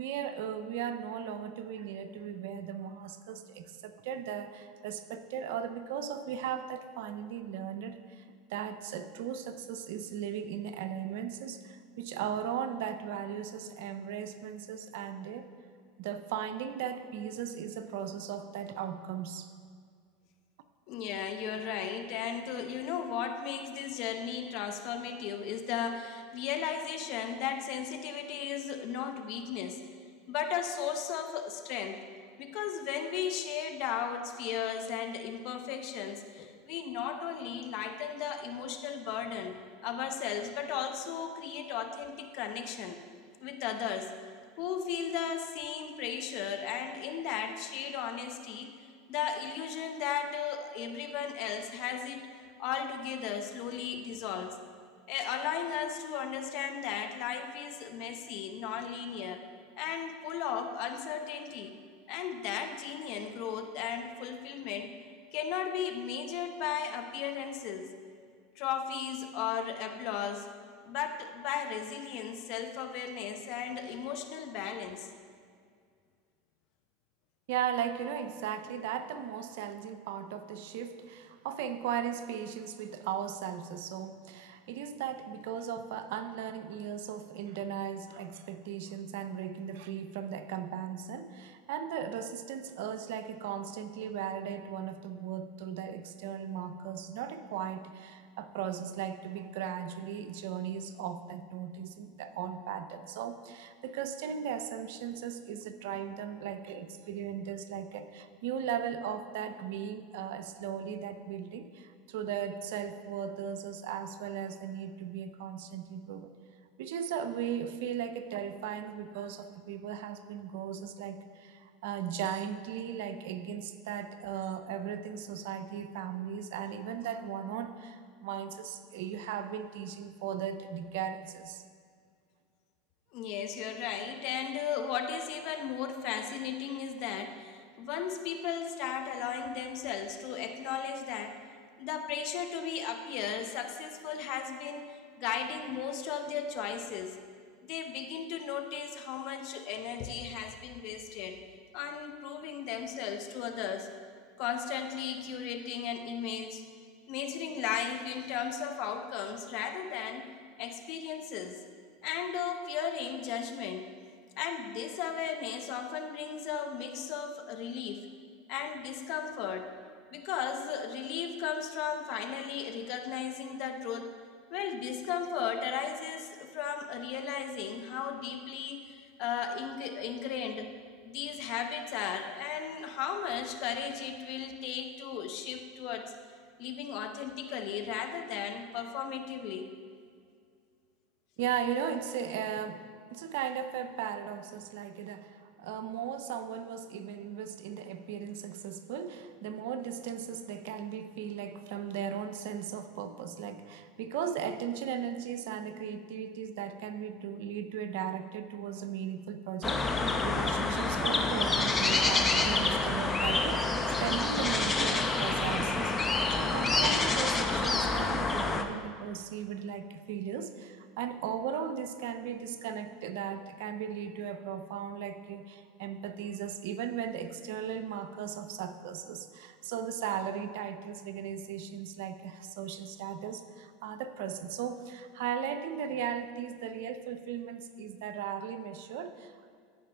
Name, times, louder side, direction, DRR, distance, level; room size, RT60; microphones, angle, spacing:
voice 1, 0.0-8.2 8.5-15.5 16.0-19.5 77.5-116.3 116.8-131.6 191.4-213.7 214.0-239.5, right 9 dB, 75° right, 11 dB, 0.5 m, -37 dB
voice 2, 20.9-29.8 30.3-32.0 32.4-39.5 39.8-43.0 43.4-44.1 44.6-48.8 49.1-54.6 55.1-59.4 59.8-61.7 62.1-64.9 65.3-67.9 68.6-70.5 70.9-75.1 133.1-141.4 141.8-147.2 147.6-151.4 151.7-153.9 154.4-156.6 157.1-160.3 160.6-161.6 162.0-163.9 164.4-168.1 168.5-169.7 170.1-174.1 174.5-180.7 181.0-186.1 186.6-189.7, left 8 dB, 60° left, 7 dB, 0.8 m, -36 dB
sound 1, 209.6-218.6, left 3 dB, 20° left, 0.7 m, -28 dB
14.0 x 5.1 x 3.4 m, 2.1 s
hypercardioid pair, 100°, 0 cm